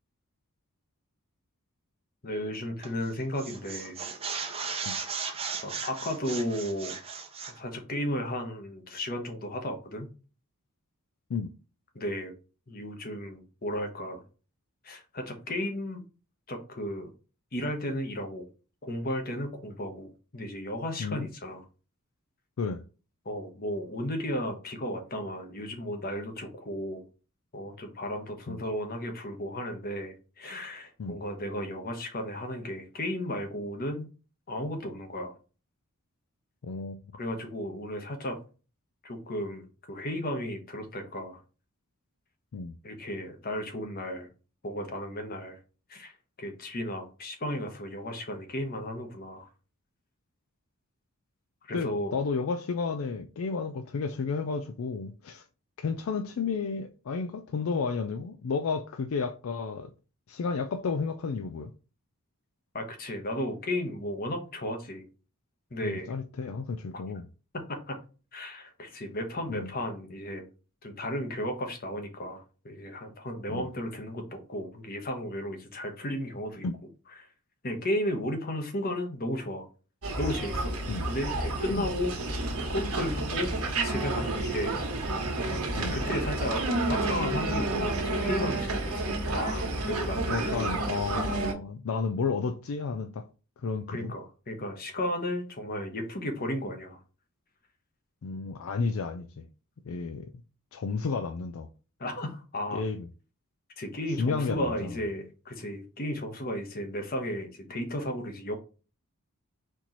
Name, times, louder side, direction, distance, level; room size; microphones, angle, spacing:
voice 1, 2.2-4.0 5.6-7.0 7.6-10.1 11.9-12.3 12.7-14.2 14.8-16.0 16.5-17.1 17.5-18.4 18.8-21.6 23.2-27.0 27.5-34.1 34.5-35.3 37.2-38.4 39.0-41.4 42.8-44.3 44.6-45.6 45.9-46.1 46.4-49.5 51.7-52.1 62.7-65.0 65.7-66.1 67.5-68.0 68.3-70.4 70.8-76.6 77.2-77.3 77.6-79.7 80.2-80.8 81.1-82.1 82.7-83.5 83.8-84.7 85.0-85.2 85.7-90.7 93.9-97.0 102.0-102.8 103.8-108.6, left 1 dB, 40° left, 1.0 m, -34 dB
sound 1, 2.8-3.1 3.4-7.6, right 5 dB, 25° right, 0.6 m, -36 dB
voice 2, 36.6-37.0 42.5-42.7 51.7-55.4 55.8-59.9 60.3-61.7 65.8-67.3 69.5-69.7 73.5-73.7 76.6-76.7 80.9-81.1 81.7-81.9 85.8-86.0 90.3-93.2 93.6-94.1 98.2-99.5 99.9-100.3 100.7-101.7 102.7-103.1 104.2-105.0, left 4 dB, 65° left, 0.4 m, -32 dB
sound 2, 80.0-91.5, right 2 dB, 75° right, 1.3 m, -30 dB
4.4 x 2.9 x 3.9 m
head